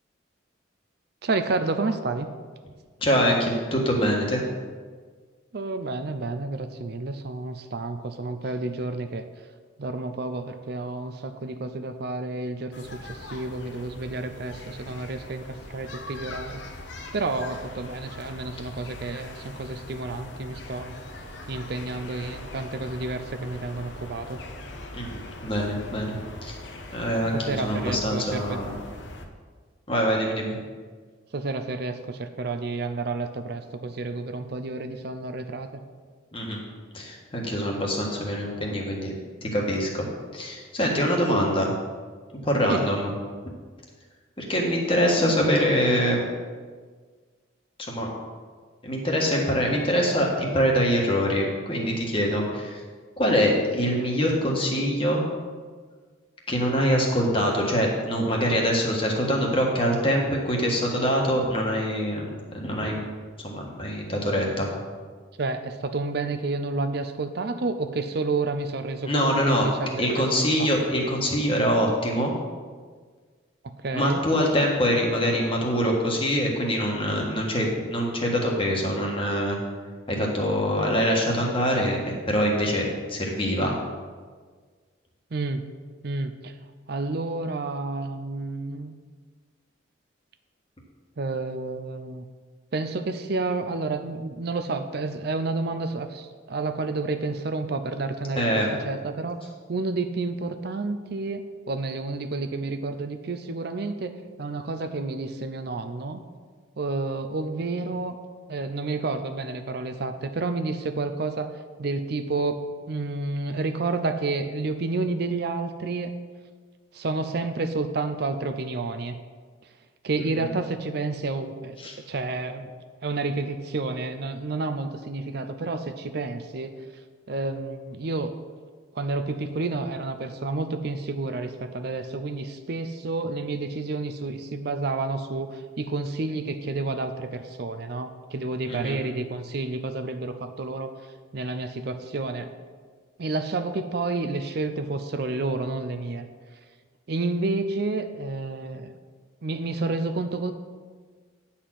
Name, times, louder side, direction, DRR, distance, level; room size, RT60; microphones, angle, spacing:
voice 1, 1.2-2.3 5.5-9.3 9.8-16.6 17.1-20.9 21.5-24.4 27.3-28.6 31.3-35.8 40.8-41.0 42.6-42.9 65.4-70.8 73.6-74.2 85.3-85.6 86.0-86.6 86.9-88.9 91.2-92.2 92.7-99.4 99.7-106.2 106.8-108.2 108.5-111.5 111.8-112.6 112.9-116.1 116.9-119.2 120.0-121.8 122.1-122.7 123.0-126.7 127.3-128.3 128.9-141.0 141.3-142.5 143.2-146.3 147.1-148.9 149.4-150.5, right 3 dB, 55° right, 9 dB, 0.5 m, -30 dB
voice 2, 3.0-4.4 24.9-26.1 26.4-26.6 26.9-28.7 29.9-30.6 36.3-36.6 36.9-39.1 39.4-40.1 40.3-41.7 42.4-43.1 44.4-46.2 47.9-48.1 48.8-52.8 53.2-55.2 56.5-63.0 63.4-64.7 69.1-69.6 70.0-72.3 73.9-79.6 80.1-83.7 98.3-98.7 120.2-120.4 121.8-121.9 138.7-139.0, equal, 25° left, -1 dB, 1.5 m, -24 dB
sound 1, 12.7-29.3, left 2 dB, 65° left, 1.0 m, -41 dB
9.9 x 4.3 x 7.6 m, 1.6 s
head